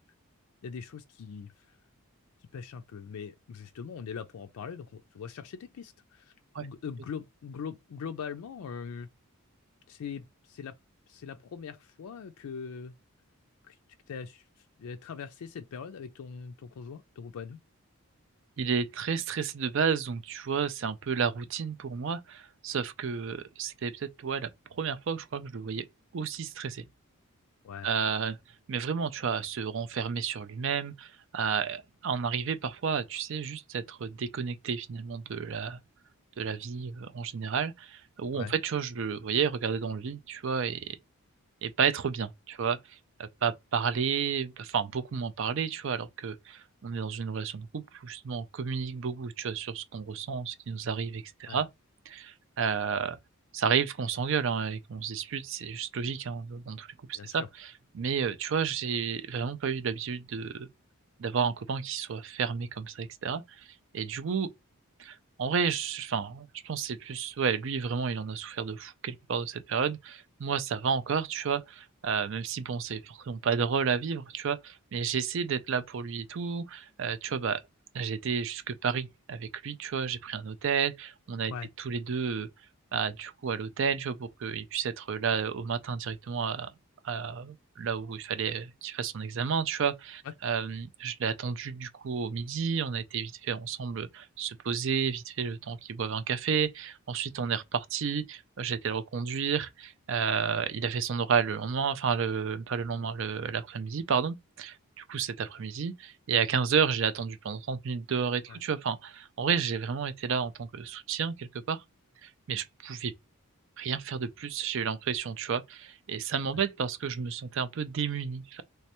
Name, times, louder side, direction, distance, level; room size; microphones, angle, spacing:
voice 1, 0.6-1.8 2.5-9.1 9.9-10.8 11.1-12.9 13.6-13.8 14.1-17.6 27.6-27.9 38.3-38.5 51.5-51.6 57.1-57.5 81.5-81.7 108.5-108.6, left 6 dB, 80° left, 0.4 m, -41 dB
voice 2, 18.6-25.8 26.1-26.9 27.8-28.4 28.7-35.8 36.4-41.0 41.6-51.7 52.1-53.2 53.5-60.7 61.2-63.7 63.9-64.5 65.0-77.6 77.9-81.5 81.8-82.5 82.9-86.7 87.0-111.8 112.2-113.1 113.8-118.6, right 6 dB, 55° right, 0.4 m, -31 dB
3.2 x 3.2 x 2.9 m
head